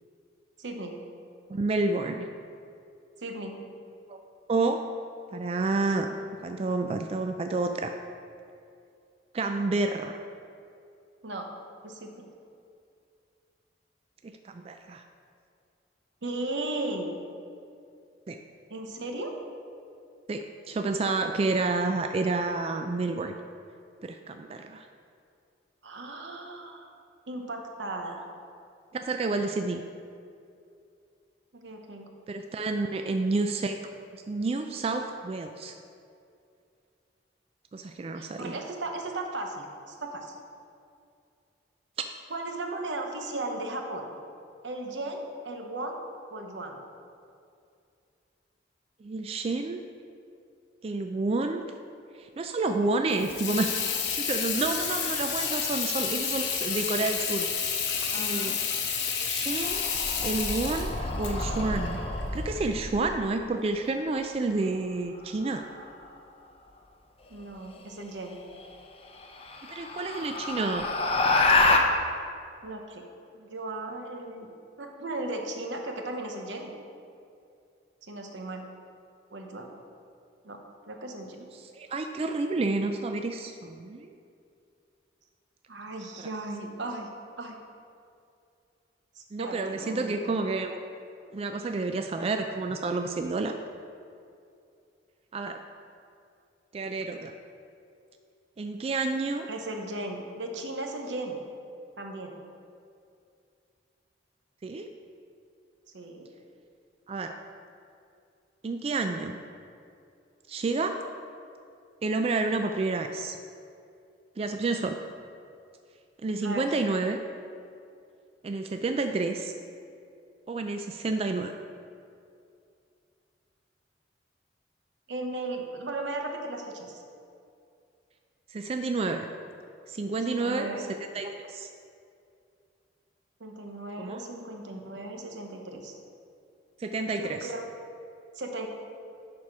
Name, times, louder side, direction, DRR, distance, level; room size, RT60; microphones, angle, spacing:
voice 1, 0.6-1.0 3.2-3.6 11.2-11.5 11.8-12.3 16.2-17.1 18.7-19.3 25.8-26.9 27.3-28.3 31.5-32.1 38.2-40.3 42.3-44.1 44.6-46.0 46.3-46.8 55.7-56.3 56.8-57.1 58.1-58.6 67.3-68.4 72.6-73.1 73.3-74.5 74.8-76.7 78.1-78.7 79.3-79.7 80.4-80.6 80.9-81.4 85.7-87.1 87.4-87.6 89.2-90.4 99.5-101.4 102.0-102.3 105.9-106.3 116.4-116.7 125.1-127.0 130.2-130.8 133.4-135.9 137.1-137.6 138.4-138.7, right 2 dB, 85° right, 3 dB, 1.0 m, -36 dB
voice 2, 1.5-2.3 4.1-4.2 4.5-4.8 5.3-6.1 6.4-7.9 9.3-10.2 14.2-15.0 18.3-18.4 20.3-23.4 24.0-24.9 28.9-29.8 32.3-33.8 34.1-35.7 37.7-38.6 49.0-49.8 50.8-51.7 52.2-53.8 54.2-57.5 58.2-58.6 59.2-59.8 60.2-62.0 62.3-65.6 69.7-70.9 81.7-84.1 86.2-86.3 89.3-90.8 91.3-93.5 95.3-95.6 96.7-97.3 98.6-99.5 104.6-104.9 107.1-107.4 108.6-109.4 110.5-111.0 112.0-113.4 114.4-115.0 116.2-117.2 118.4-119.5 120.5-121.5 128.5-129.3 129.9-131.7 134.0-134.2 136.8-137.5, right 3 dB, 35° right, 6 dB, 0.3 m, -29 dB
Water tap faucet / Sink (filling or washing), 53.1-62.7, left 6 dB, 75° left, 1.0 m, -31 dB
sound 1, 59.6-63.1 65.4-65.9 68.0-68.1 68.6-68.7 69.2-71.8, left 3 dB, 30° left, 0.6 m, -27 dB
11.0 x 4.2 x 4.7 m, 2.5 s
head